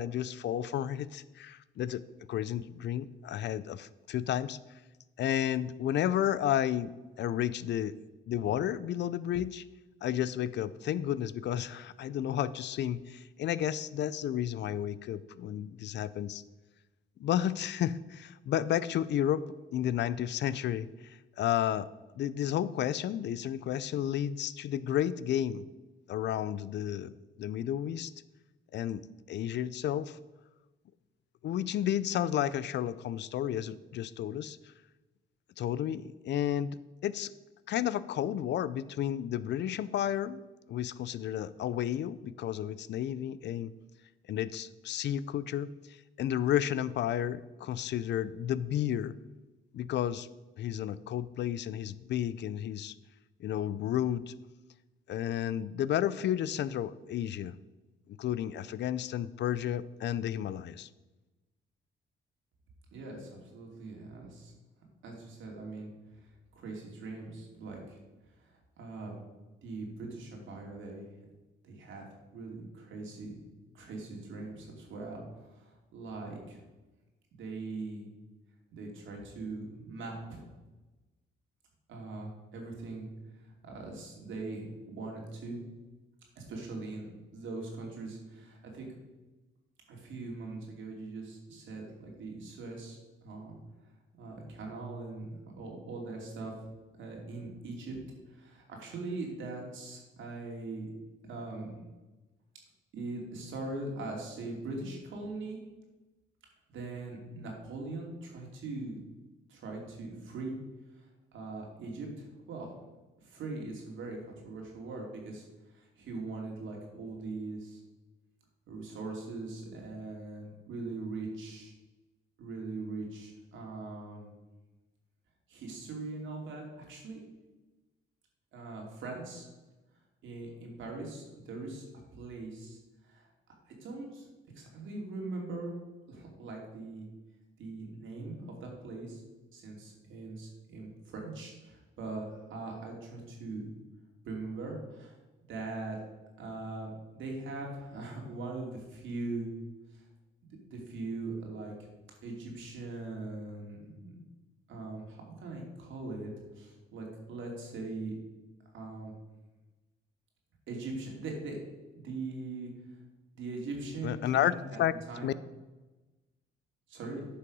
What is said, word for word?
I just fall for it. That's a, a crazy dream I had a f- few times. And whenever I, I reach the, the water below the bridge, I just wake up. Thank goodness, because I don't know how to swim. And I guess that's the reason why I wake up when this happens. But ba- back to Europe in the nineteenth century, uh, th- this whole question, the Eastern question, leads to the great game around the, the Middle East and Asia itself, which indeed sounds like a Sherlock Holmes story, as you just told us, told me. And it's kind of a cold war between the British Empire, who is considered a, a whale because of its navy and, and its sea culture, and the Russian Empire, considered the beer because he's in a cold place and he's big and he's, you know, rude. And the battlefield is Central Asia, including Afghanistan, Persia, and the Himalayas. Yes, absolutely. As as you said, I mean, crazy dreams. Like uh, the British Empire, they they had really crazy crazy dreams as well. Like they they try to map uh, everything as they wanted to, especially in those countries. I think a few moments ago you just said like the Suez uh, uh, Canal and all, all that stuff uh, in Egypt. Actually, that's a um, it started as a British colony. Then Napoleon tried to try to free uh, Egypt. Well, free is a very controversial word because he wanted like all these resources and really rich, really rich um, history and all that. Actually, uh, France in, in Paris, there is a place. I I don't exactly remember like the the name of that place since it's in French, but uh, I try to remember that um, they have one of the few the, the few like Egyptian um how can I call it, like let's say um Egyptian the the the, the Egyptian An king at the artifact. time. Sorry.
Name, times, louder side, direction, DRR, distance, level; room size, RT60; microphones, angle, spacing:
voice 1, 0.0-2.0 2.3-4.6 5.2-6.9 7.2-7.9 8.3-9.6 10.0-16.4 17.2-19.4 19.7-21.9 22.2-25.6 26.1-27.1 27.4-28.1 28.7-30.2 31.4-34.6 35.6-37.3 37.7-40.4 40.7-43.7 44.3-49.2 49.7-50.3 50.6-52.9 53.4-54.3 55.1-57.6 58.2-60.9 164.0-164.5 164.8-164.9 165.2-165.3, left 11 dB, 65° left, 17 dB, 0.4 m, -32 dB
voice 2, 62.9-64.5 65.0-68.0 68.4-69.2 69.6-71.1 71.6-72.1 72.3-73.4 73.7-76.6 77.3-78.1 78.7-80.5 81.9-83.1 83.3-85.6 86.4-88.9 89.9-93.5 94.1-96.5 97.0-98.0 98.3-100.9 101.2-101.8 102.9-105.6 106.7-109.0 109.5-110.6 110.9-111.1 111.3-112.7 113.2-115.4 115.7-117.8 118.7-121.7 122.4-124.3 125.5-127.2 128.5-129.5 130.2-131.8 132.1-132.8 133.0-133.3 133.7-134.3 134.5-135.8 136.1-137.1 137.6-139.2 139.5-143.7 144.2-145.2 145.5-146.0 146.4-149.5 149.9-150.1 150.4-151.9 152.2-154.2 154.7-158.1 158.7-159.1 160.7-161.6 161.9-163.0 163.3-164.8 165.1-165.4 166.9-167.2, right 3 dB, 75° right, 0 dB, 2.8 m, -41 dB
9.9 x 5.6 x 5.4 m, 1.1 s
cardioid pair, 90°, 20 cm